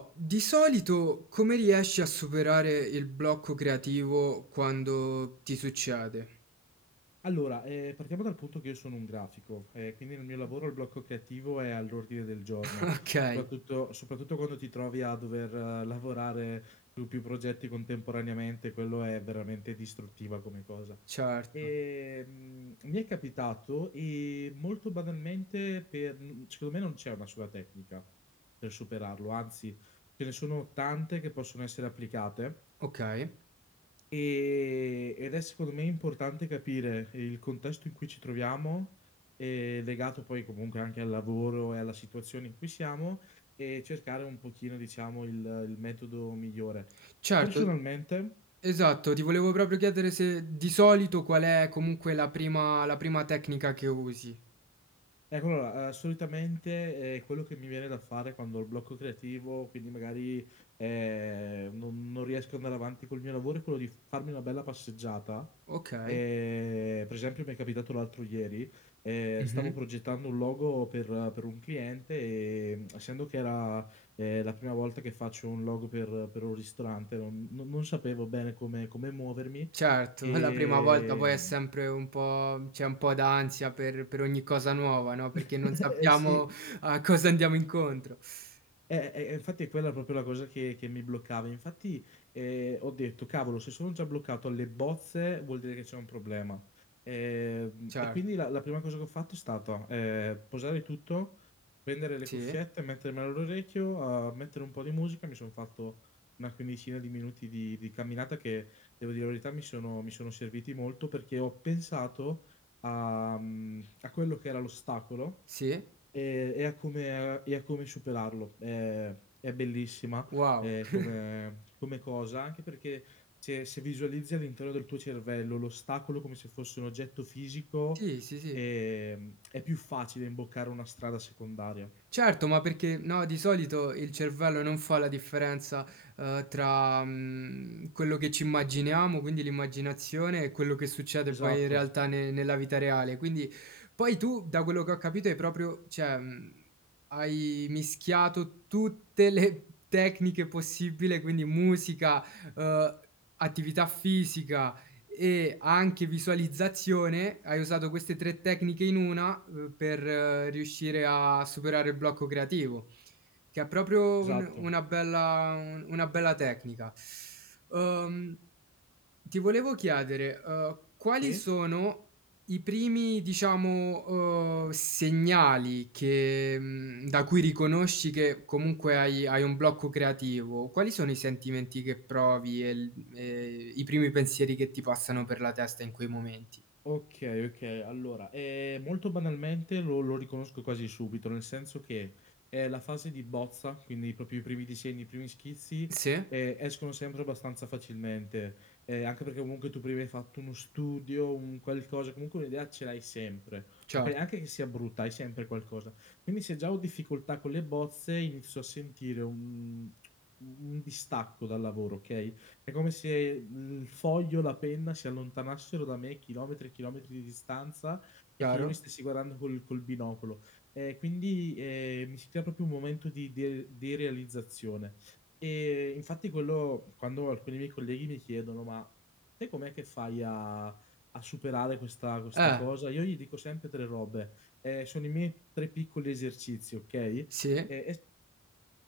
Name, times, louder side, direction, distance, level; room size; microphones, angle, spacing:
voice 1, 0.0-6.3 12.6-13.4 21.1-21.5 33.0-33.3 47.2-47.6 48.6-54.4 65.7-66.2 69.4-69.7 79.7-88.4 97.9-98.1 102.3-102.6 115.6-115.8 120.3-121.1 128.0-128.6 132.1-146.5 147.1-149.6 149.9-152.9 153.4-154.7 155.1-162.8 163.5-167.4 167.7-168.4 169.3-170.7 171.0-171.9 172.5-186.5 195.9-196.2 203.9-204.1 218.4-218.7 232.4-232.6 237.3-237.7, right 3 dB, 50° right, 1.3 m, -29 dB
voice 2, 7.2-12.8 13.3-21.0 21.5-28.0 28.6-29.9 30.2-32.5 34.1-38.9 39.4-46.8 47.4-48.3 55.3-65.5 66.1-79.7 80.2-81.5 85.3-86.4 88.9-96.6 97.1-101.3 101.9-105.9 106.4-112.4 112.8-115.3 116.1-119.2 119.4-128.0 128.5-131.9 141.3-141.8 164.2-164.7 171.2-171.4 186.8-209.9 210.4-218.2 218.5-225.2 225.4-228.9 229.4-230.7 231.1-238.0, left 2 dB, 35° left, 0.9 m, -36 dB
23.5 x 12.0 x 3.5 m
head